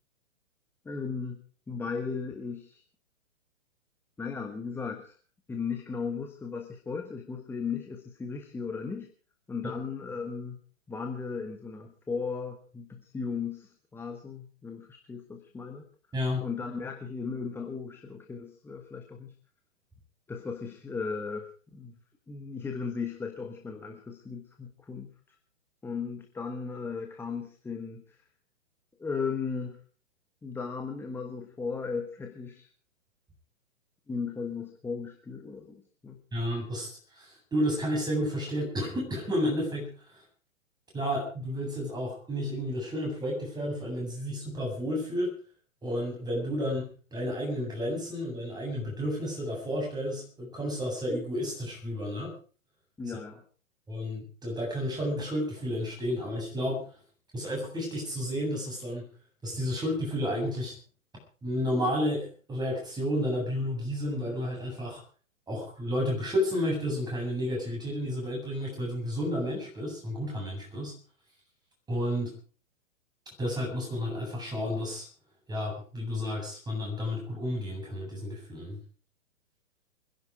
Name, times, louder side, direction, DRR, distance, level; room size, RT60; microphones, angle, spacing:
voice 1, 0.8-1.4 1.7-2.8 4.2-5.2 5.5-9.1 9.5-10.6 10.9-15.8 16.4-19.3 20.3-21.9 22.3-25.1 25.8-28.2 29.0-29.8 30.4-32.7 34.1-36.2 53.0-53.4, left 5 dB, 5° left, 4 dB, 1.3 m, -36 dB
voice 2, 16.1-16.4 36.3-40.2 40.9-45.3 45.8-52.3 53.1-53.2 53.9-57.0 57.3-59.1 59.4-60.7 61.4-65.0 65.5-71.0 71.9-72.3 73.4-75.1 75.5-78.8, equal, 10° right, -2 dB, 7.9 m, -31 dB
25.0 x 11.0 x 4.9 m, 0.40 s
figure-of-eight pair, 120°, 39 cm